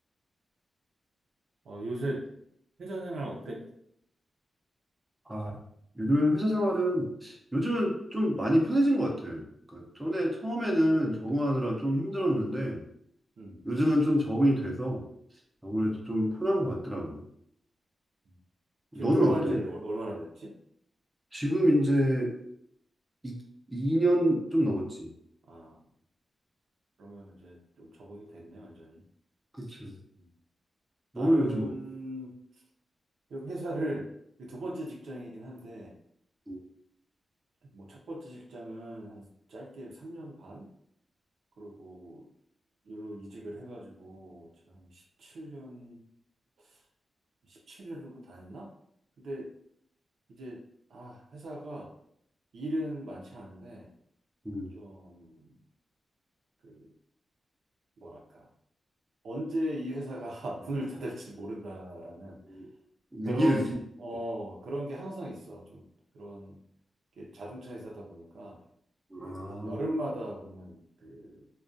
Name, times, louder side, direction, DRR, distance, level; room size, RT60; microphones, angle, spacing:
voice 1, 1.6-2.3 2.8-3.7 13.4-13.6 18.3-18.4 18.9-20.5 25.5-25.8 27.0-29.0 30.1-30.3 31.1-32.3 33.3-34.1 34.4-36.0 37.6-40.7 41.6-42.3 42.8-46.0 46.7-46.8 47.4-48.7 49.2-49.5 50.3-50.6 50.9-51.9 52.5-53.9 54.7-55.6 56.6-56.9 58.0-58.5 59.2-62.4 63.2-65.8 66.1-66.6 67.2-68.6 69.2-71.5, right 1 dB, 85° right, 0 dB, 0.5 m, -38 dB
voice 2, 5.3-5.6 6.0-12.8 13.6-15.0 15.6-17.2 18.9-19.6 21.3-22.3 23.2-23.4 23.7-25.1 29.6-30.0 31.1-31.7 36.5-36.6 54.4-54.7 62.5-62.7 63.1-63.6 69.1-69.8, equal, 15° right, -1 dB, 0.5 m, -27 dB
2.3 x 2.2 x 2.5 m, 0.71 s
wide cardioid pair, 120°, 0 cm